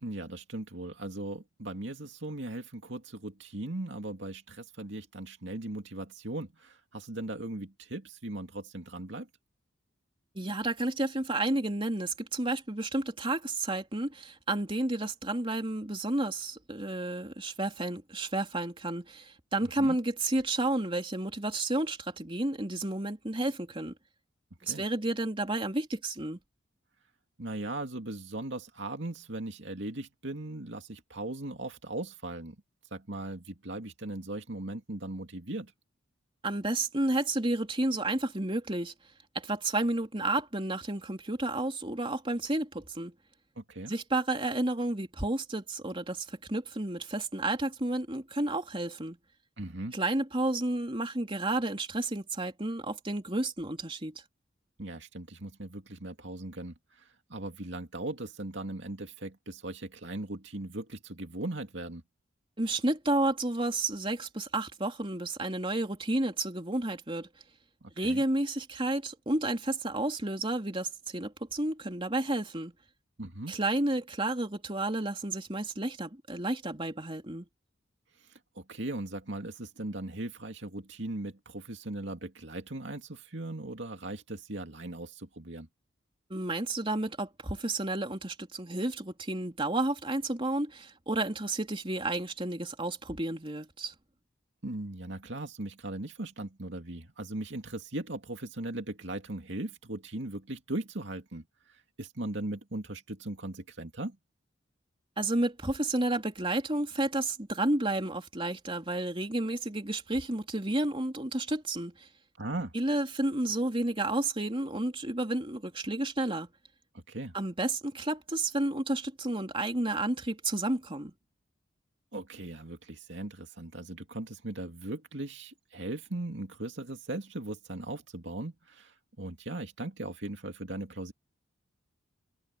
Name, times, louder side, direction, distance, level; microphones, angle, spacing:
voice 1, 0.0-9.3 19.6-20.0 24.6-24.8 27.4-32.6 32.9-35.7 43.6-43.9 49.6-50.0 54.8-62.0 67.8-68.2 73.2-73.5 78.2-85.7 94.6-104.2 112.4-112.7 116.9-117.3 122.1-131.1, right 2 dB, 65° right, 2.5 m, -39 dB
voice 2, 10.3-23.9 24.6-26.4 36.4-38.9 39.3-43.1 43.9-49.2 49.9-54.1 62.6-67.3 68.0-72.7 73.5-77.4 86.3-93.9 105.2-112.1 112.7-116.5 117.3-121.1, right 2 dB, 25° right, 3.1 m, -31 dB
head